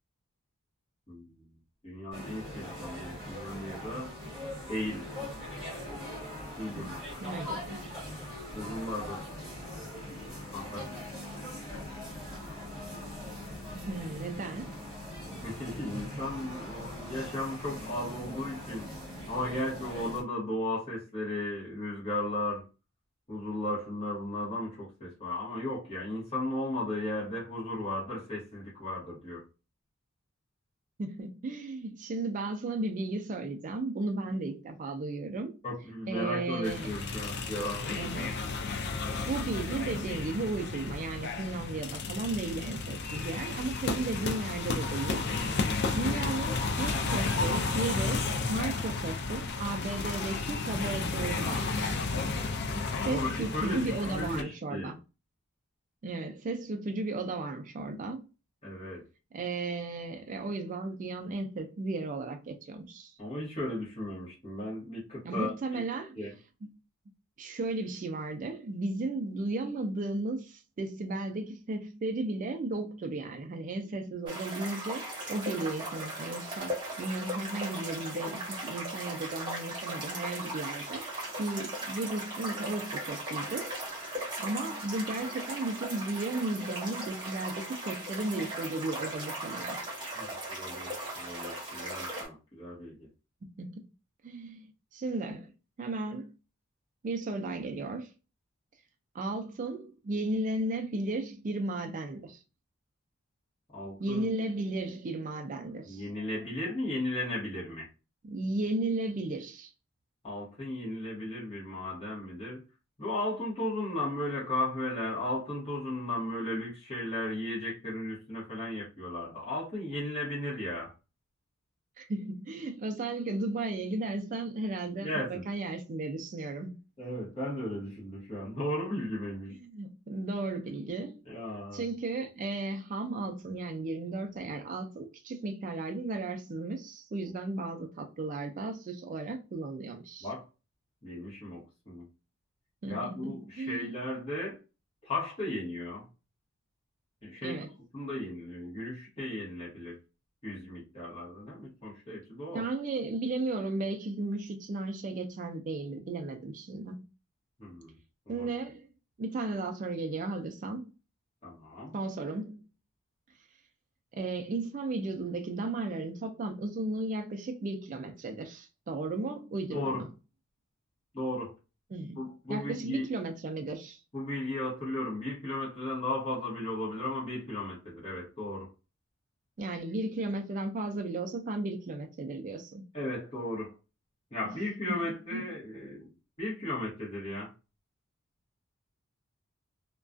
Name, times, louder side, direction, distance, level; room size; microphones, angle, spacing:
voice 1, 1.8-4.1 4.7-5.1 6.6-7.0 8.5-9.2 10.5-10.9 15.4-22.7 23.3-29.4 35.6-38.0 45.9-46.2 51.4-51.8 52.4-54.9 58.6-59.0 63.2-65.8 66.1-66.3 90.1-93.1 103.7-104.2 105.8-107.9 110.2-112.6 113.0-120.9 125.0-125.4 127.0-129.5 131.3-131.8 140.2-140.4 141.0-142.0 142.9-144.6 145.0-146.1 147.2-147.6 147.9-149.9 150.4-152.6 157.6-158.0 158.3-158.5 161.4-162.0 169.7-170.0 171.1-171.5 172.2-173.1 174.1-178.7 182.9-183.7 184.3-186.1 186.4-187.5, left 1 dB, 25° left, 0.9 m, -35 dB
sound 1, 2.1-20.2, left 1 dB, ahead, 1.3 m, -41 dB
voice 2, 6.8-7.9 13.7-14.8 31.0-35.6 36.1-36.9 38.0-38.4 39.3-45.2 45.9-48.2 48.5-52.0 53.1-55.0 56.0-58.3 59.3-63.1 65.2-66.2 67.4-81.1 81.4-83.7 84.4-89.8 93.6-93.8 94.2-94.7 94.9-95.5 95.8-96.3 97.0-98.1 99.1-102.4 104.0-106.0 108.2-109.7 122.0-126.8 129.5-131.2 131.7-140.3 142.8-143.9 147.4-147.7 152.5-157.1 158.3-158.9 159.2-160.9 161.9-162.6 164.1-170.1 171.9-172.2 172.5-174.0 179.6-182.8 184.9-185.0 185.3-185.4, right 2 dB, 35° right, 0.3 m, -35 dB
sound 2, 36.6-54.4, left 3 dB, 50° left, 0.3 m, -33 dB
sound 3, 74.3-92.3, right 1 dB, 20° right, 0.9 m, -38 dB
2.3 x 2.2 x 2.4 m
head